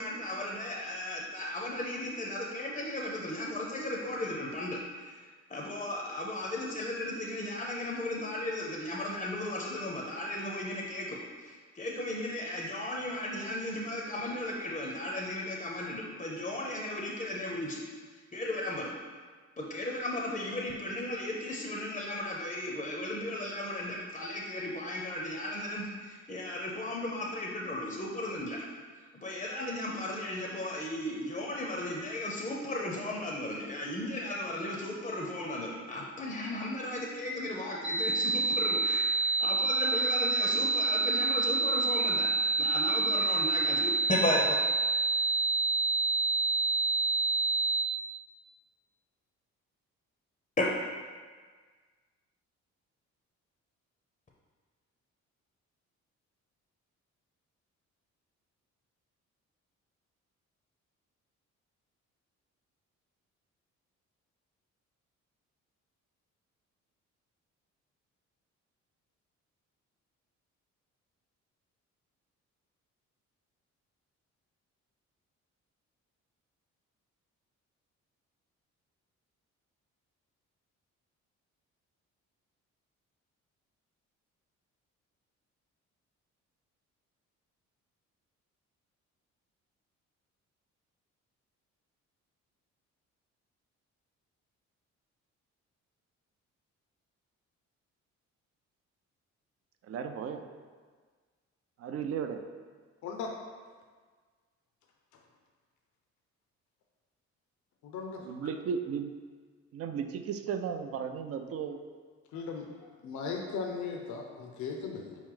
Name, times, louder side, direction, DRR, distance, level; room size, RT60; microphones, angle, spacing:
voice 1, 0.0-17.8 18.1-18.9 19.6-44.6 50.6-50.7, left 1 dB, 20° left, -1 dB, 0.5 m, -35 dB
sound 1, 37.8-47.8, right 3 dB, 70° right, 0.8 m, -28 dB
voice 2, 99.9-100.4 101.8-102.4 108.2-109.1 109.7-111.8, right 7 dB, 50° right, 7 dB, 0.4 m, -35 dB
voice 3, 103.0-103.3 107.8-108.3 112.3-115.2, left 5 dB, 70° left, 2 dB, 0.6 m, -38 dB
4.4 x 3.0 x 3.7 m, 1.5 s
cardioid pair, 90°, 30 cm